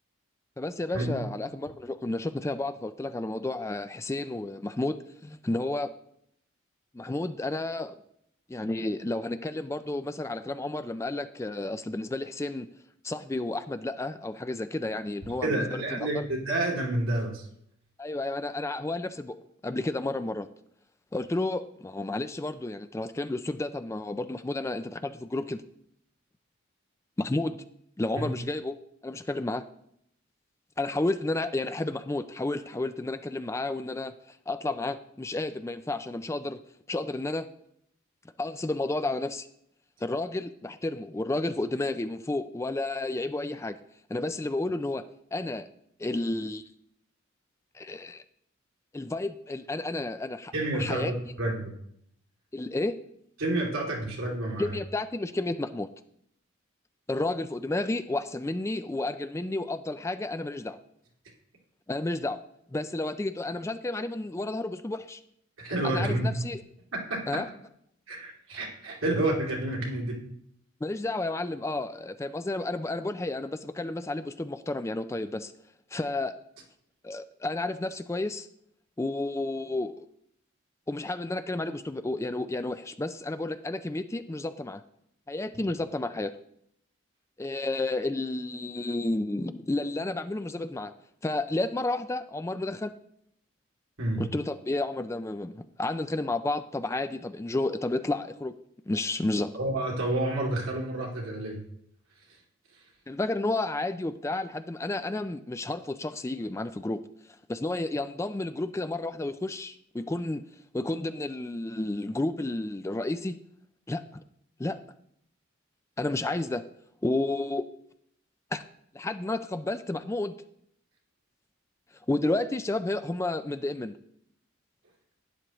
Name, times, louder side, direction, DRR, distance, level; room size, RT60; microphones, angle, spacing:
voice 1, 0.6-5.9 6.9-7.9 8.5-12.7 13.0-16.3 18.0-19.4 19.6-20.5 21.1-25.6 27.2-27.6 28.0-28.8 29.0-29.6 30.8-36.6 36.9-37.5 38.4-39.5 40.0-43.8 44.1-45.7 46.0-46.6 47.7-48.2 48.9-51.1 52.5-53.0 54.6-55.9 57.1-60.8 61.9-62.4 62.7-65.2 65.8-66.6 67.3-67.5 70.8-75.5 75.9-76.4 77.0-78.5 79.0-80.0 80.9-84.8 85.3-86.3 87.4-90.9 91.2-92.9 94.2-98.5 98.9-99.5 103.1-107.0 107.5-110.4 110.7-113.4 113.9-114.2 114.6-114.8 116.0-116.6 117.0-117.7 118.5-118.6 118.9-120.3 122.1-123.9, left 2 dB, 15° left, 11 dB, 0.3 m, -31 dB
voice 2, 15.4-17.4 28.2-28.3 50.5-51.7 53.4-54.7 65.6-66.3 66.9-67.4 68.1-70.2 94.0-94.2 99.5-101.6, right 1 dB, 80° right, -2 dB, 2.6 m, -29 dB
12.0 x 10.0 x 3.0 m, 0.72 s
head